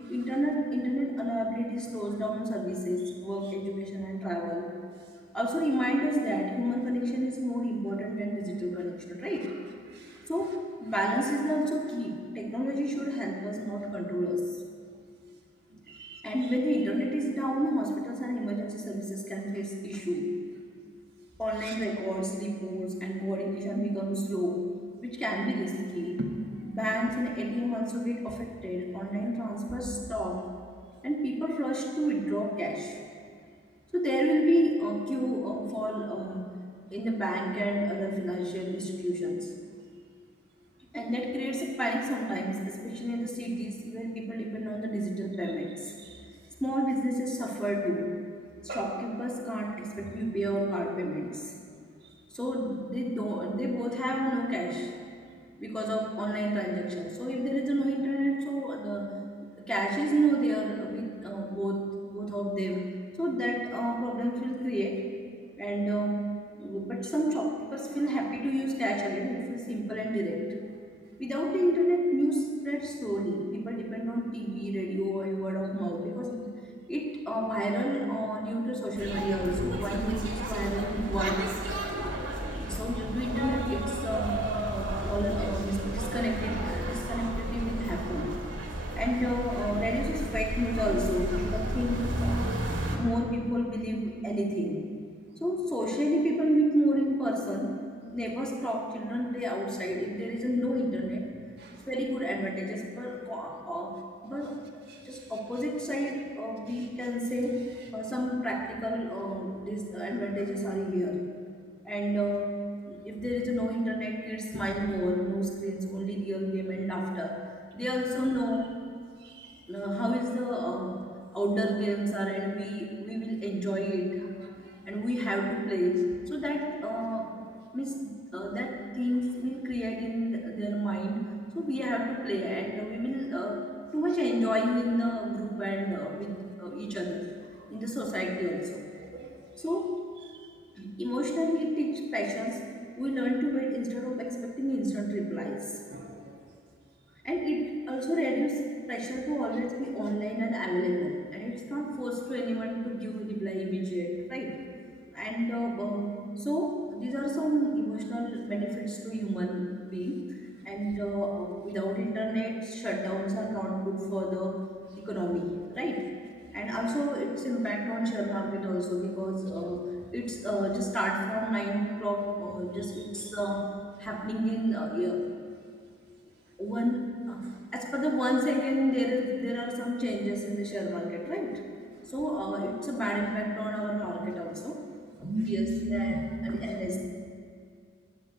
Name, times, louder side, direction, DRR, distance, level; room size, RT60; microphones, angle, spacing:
voice 1, 0.1-4.7 5.3-9.5 10.3-14.4 16.2-20.3 21.4-24.6 25.0-26.2 26.6-30.5 31.0-33.0 33.9-36.4 36.9-39.5 40.9-45.9 46.6-48.1 48.6-51.4 52.3-54.9 55.6-59.1 59.7-62.8 63.2-65.0 65.6-66.3 66.6-70.4 71.2-76.6 76.9-81.5 82.6-88.3 89.0-92.6 92.9-94.8 95.4-97.8 98.1-101.3 101.9-104.0 104.2-107.6 107.9-111.2 111.8-117.4 117.7-118.7 119.7-124.3 124.8-127.4 127.7-133.6 133.9-137.3 137.7-138.9 139.6-139.9 140.7-142.6 143.0-145.6 147.2-148.6 148.9-154.6 155.1-160.2 160.6-164.6 165.0-166.1 166.5-173.7 174.0-175.2 176.6-177.0 177.3-181.6 182.1-184.8 185.2-186.2 186.4-187.0, equal, 5° left, -1 dB, 1.8 m, -31 dB
voice 2, 15.9-16.2 21.6-21.7 26.2-26.3 48.7-48.9 81.8-82.2 88.9-89.0 101.6-101.7 114.5-114.6 119.4-119.5 139.0-139.3 145.9-146.1 185.2-186.2 186.5-186.7, right 1 dB, 55° right, -2 dB, 1.8 m, -33 dB
sound 1, 79.0-93.0, right 1 dB, 70° right, 2.4 m, -33 dB
13.0 x 10.5 x 8.1 m, 2.2 s
head